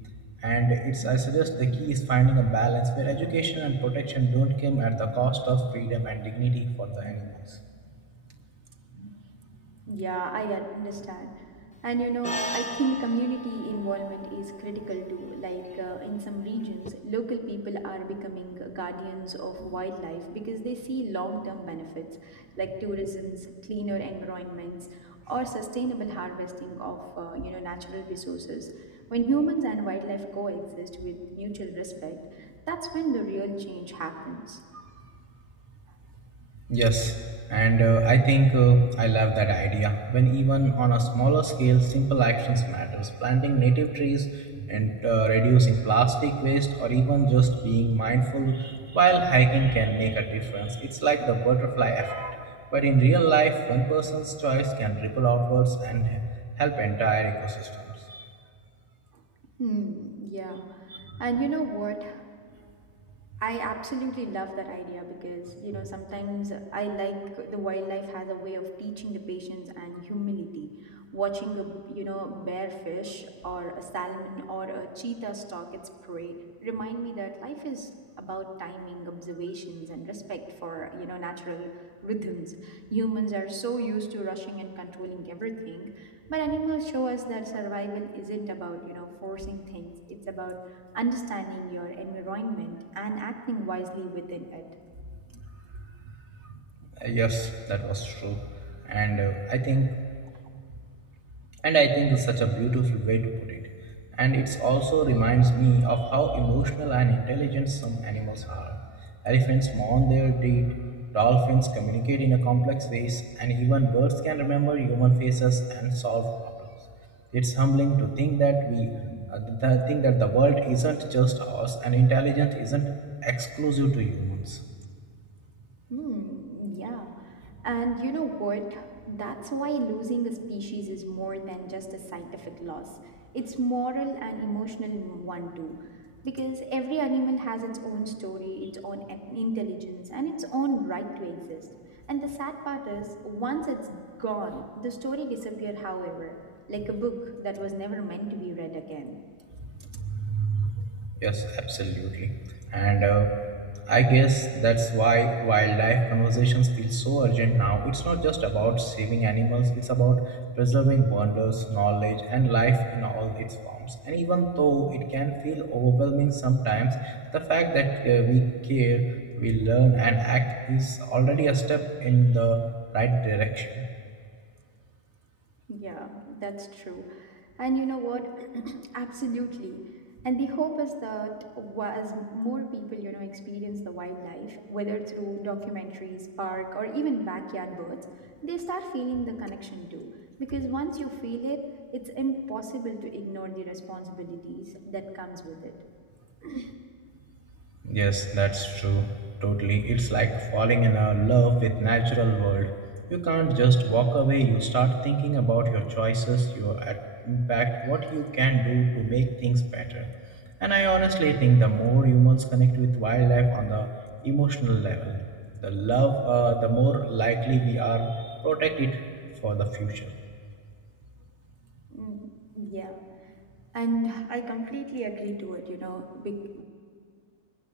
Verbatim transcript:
And it's I suggest the key is finding a balance where education and protection don't come at the cost of freedom and dignity for the animals. Yeah, I understand. And you know, I think community involvement is critical too. Like uh, in some regions, local people are becoming guardians of wildlife because they see long term benefits like tourism, cleaner environments, or sustainable harvesting of uh, you know natural resources. When humans and wildlife coexist with mutual respect, that's when the real change happens. Yes, and uh, I think uh, I love that idea. When even on a smaller scale, simple actions matters. Planting native trees and uh, reducing plastic waste, or even just being mindful while hiking can make a difference. It's like the butterfly effect, but in real life, one person's choice can ripple outwards and help entire ecosystems. Hmm, yeah. And you know what? I absolutely love that idea because, you know, sometimes I like the wildlife has a way of teaching the patience and humility. Watching a, you know, bear fish or a salmon or a cheetah stalk its prey remind me that life is about timing, observations, and respect for, you know, natural rhythms. Humans are so used to rushing and controlling everything, but animals show us that survival isn't about, you know, forcing things. It's about understanding your environment and acting wisely within it. Uh, yes, that was true, and uh, I think And I think it's such a beautiful way to put it. And it also reminds me of how emotional and intelligent some animals are. Elephants mourn their dead, dolphins communicate in a complex ways, and even birds can remember human faces and solve problems. It's humbling to think that we uh, th- think that the world isn't just ours and intelligence isn't exclusive to humans. Hmm, yeah. And you know what? That's why losing a species is more than just a scientific loss. It's moral and emotional one too. Because every animal has its own story, its own e- intelligence, and its own right to exist. And the sad part is, once it's gone, the story disappears, however, like a book that was never meant to be read again. Yes, absolutely. And uh, I guess that's why wildlife conversations feel so urgent now. It's not just about saving animals, it's about preserving wonders, knowledge, and life in all its forms. And even though it can feel overwhelming sometimes, the fact that uh, we care, we learn, and act is already a step in the right direction. Yeah, that's true. And you know what? Absolutely. And the hope is that as more people, you know, experience the wildlife, whether through documentaries, park, or even backyard birds, they start feeling the connection too. Because once you feel it, it's impossible to ignore the responsibilities that comes with it. Yes, that's true. Totally. It's like falling in a love with natural world. You can't just walk away. You start thinking about your choices, your at- impact, what you can do to make things better. And I honestly think the more humans connect with wildlife on the emotional level, the love, uh, the more likely we are protect it for the future. Mm, yeah. And I completely agree to it, you know, bec-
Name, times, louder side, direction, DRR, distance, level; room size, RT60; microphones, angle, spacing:
voice 1, 0.4-7.6 9.0-9.1 19.6-19.8 36.7-37.1 37.5-56.2 56.6-58.3 60.9-61.2 97.0-98.4 98.8-99.9 101.6-103.6 104.1-108.8 109.2-110.6 111.1-116.7 117.3-122.8 123.2-124.6 149.9-150.7 151.2-152.3 152.7-153.3 153.9-169.0 169.4-172.6 172.9-173.7 197.8-199.1 199.4-202.7 203.1-207.0 207.2-210.1 210.6-213.9 214.2-215.2 215.6-219.0 219.4-220.1, right 4 dB, 70° right, 3 dB, 1.5 m, -23 dB
voice 2, 9.9-11.4 11.8-34.6 59.6-60.9 61.2-62.2 63.4-76.3 76.6-77.9 78.2-94.6 125.9-132.9 133.3-135.7 136.2-141.7 142.1-146.4 146.7-149.1 175.7-180.0 180.2-190.1 190.4-191.6 191.9-195.7 196.4-196.7 221.9-222.2 222.5-223.0 223.7-226.6, right 3 dB, 50° right, 4 dB, 1.5 m, -32 dB
sound 1, 12.2-16.9, equal, 10° left, 0.7 m, -38 dB
22.5 x 19.5 x 8.5 m, 2.2 s
omnidirectional pair, 1.2 m